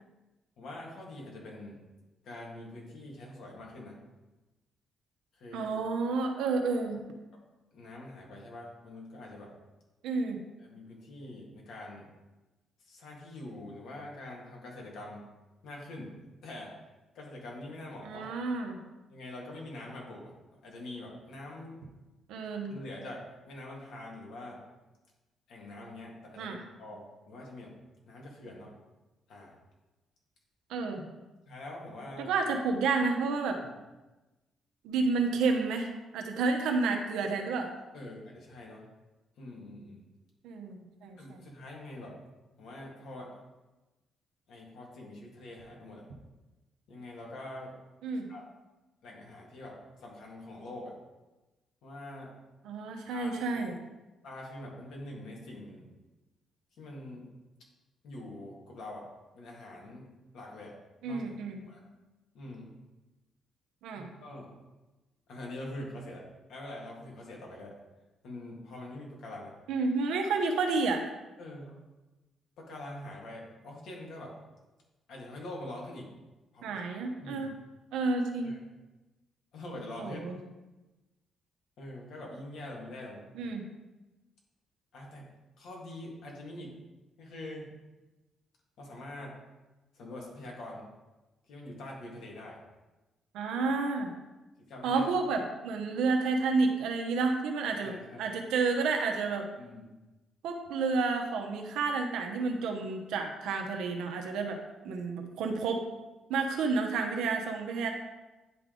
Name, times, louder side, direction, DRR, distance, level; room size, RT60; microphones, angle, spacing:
voice 1, 0.6-1.8 2.2-4.0 5.3-5.7 7.7-9.5 10.6-12.1 12.8-15.3 15.6-16.7 17.1-18.3 19.1-21.8 22.7-24.6 25.5-27.7 28.1-28.7 29.3-29.5 31.5-32.3 33.6-33.7 37.9-38.8 39.4-40.1 41.2-42.2 42.6-43.3 44.5-46.1 46.9-47.7 48.3-48.4 49.0-50.9 51.8-52.3 53.1-53.6 54.2-55.9 56.8-57.3 58.0-59.1 59.4-60.1 60.3-60.7 61.0-61.8 62.3-62.8 63.9-64.5 65.3-67.8 68.2-69.6 71.4-71.7 72.6-74.4 75.1-76.1 76.5-76.8 77.2-77.5 78.4-78.6 79.5-80.2 81.8-83.3 84.9-85.3 85.6-86.8 87.2-87.7 88.8-89.4 89.9-90.9 91.5-92.6 94.6-95.1 97.8-98.3 99.6-99.9, left 1 dB, 75° left, -2 dB, 1.9 m, -44 dB
voice 2, 5.5-7.0 10.0-10.4 18.0-18.8 22.3-22.8 26.4-26.6 30.7-31.0 32.2-33.6 34.8-37.7 40.4-41.4 48.0-48.3 52.6-53.7 61.0-61.6 63.8-64.1 69.7-71.0 76.6-77.6 77.9-78.6 80.0-80.4 83.3-83.7 93.3-94.1 94.8-99.5 100.4-104.6 104.8-105.8 106.3-107.9, right 4 dB, 85° right, 4 dB, 0.9 m, -30 dB
10.0 x 3.5 x 3.8 m, 1.1 s
cardioid pair, 90°, 0 cm